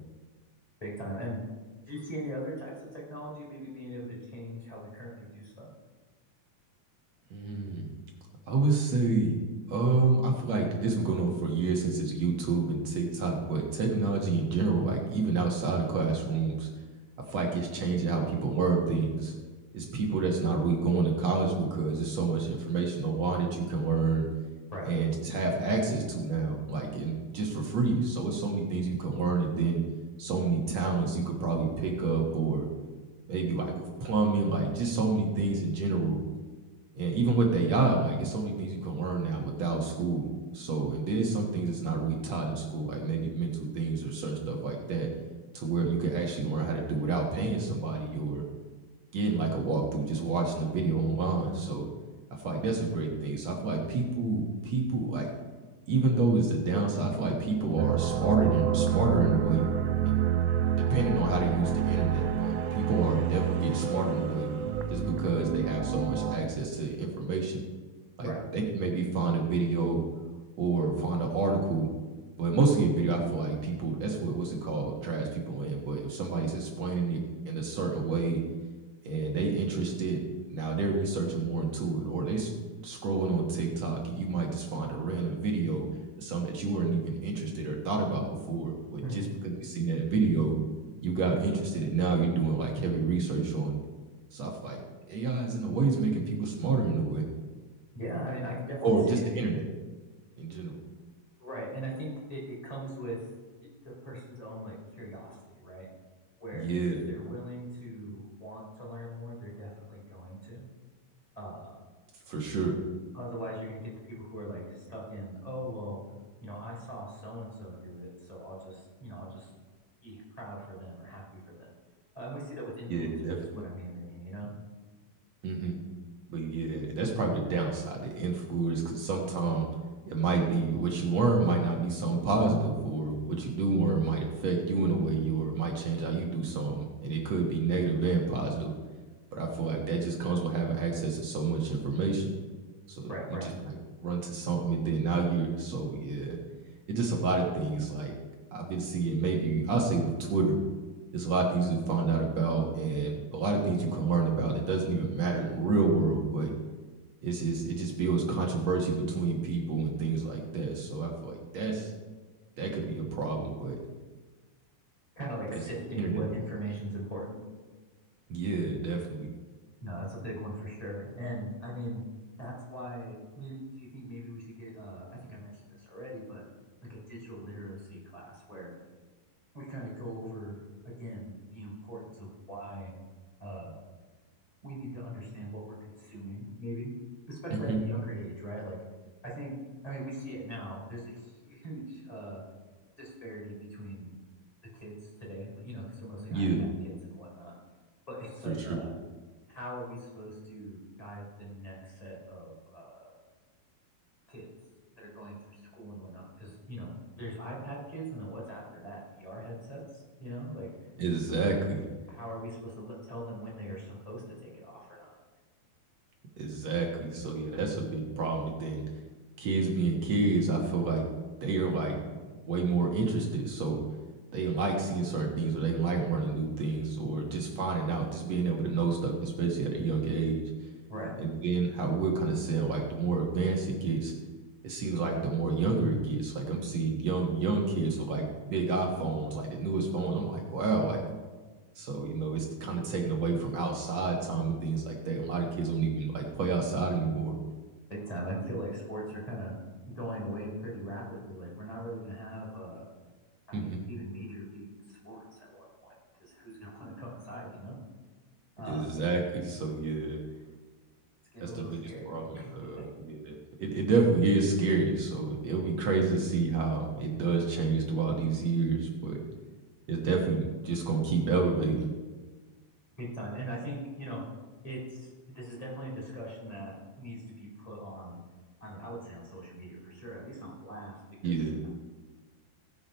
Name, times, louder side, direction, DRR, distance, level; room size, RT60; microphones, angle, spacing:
voice 1, 0.8-1.4 1.9-5.7 24.7-24.9 68.2-68.4 89.0-89.3 97.9-99.3 101.4-103.2 103.8-105.9 106.4-106.8 107.1-110.6 111.4-111.8 113.1-116.0 116.4-119.5 120.0-121.7 122.1-124.5 143.1-143.5 165.2-167.4 169.8-172.0 172.4-176.4 176.9-178.7 179.5-180.6 181.0-182.9 183.4-183.8 184.6-186.9 187.3-188.8 189.2-189.5 189.8-192.4 193.0-194.1 194.7-196.5 196.8-197.5 198.1-198.9 199.5-203.1 204.3-204.5 205.0-210.7 212.1-215.1 230.9-231.1 247.9-249.5 249.9-252.8 253.5-257.8 258.6-259.0 261.3-262.9 273.0-274.2 274.6-278.2 278.6-281.7, right 1 dB, 10° left, -5 dB, 3.7 m, -40 dB
voice 2, 7.3-7.9 8.5-9.4 9.7-16.7 17.3-19.3 19.7-24.3 24.9-29.8 30.2-32.7 33.3-33.7 34.0-36.2 36.9-40.3 40.5-45.1 45.5-48.4 49.1-51.9 52.4-55.3 55.9-59.7 60.0-60.1 60.8-64.5 64.9-67.6 68.2-70.0 70.6-71.9 72.4-77.2 77.5-78.4 79.0-80.2 80.5-82.5 82.8-85.8 86.2-90.5 91.0-93.8 94.3-94.8 95.1-97.2 98.8-99.7 100.4-100.8 106.5-107.1 112.3-112.7 122.9-123.6 125.4-125.8 126.3-129.6 130.1-138.7 139.3-142.3 142.9-143.8 144.0-146.4 146.9-148.1 148.5-150.6 151.1-156.5 157.2-161.9 162.6-163.8 165.5-165.6 166.0-166.3 168.3-169.3 187.5-187.8 196.3-196.7 198.6-198.8 211.0-211.9 216.4-218.8 219.4-221.1 221.4-221.9 222.5-223.8 224.3-230.4 231.2-234.1 234.6-241.0 241.8-247.4 253.5-253.8 258.7-260.2 261.4-261.8 262.1-269.2 269.9-271.9 281.2-281.6, right 4 dB, 60° right, 0 dB, 2.2 m, -29 dB
sound 1, 57.8-66.4, right 9 dB, 80° right, 1.8 m, -28 dB
17.0 x 5.9 x 5.5 m, 1.3 s
omnidirectional pair, 4.1 m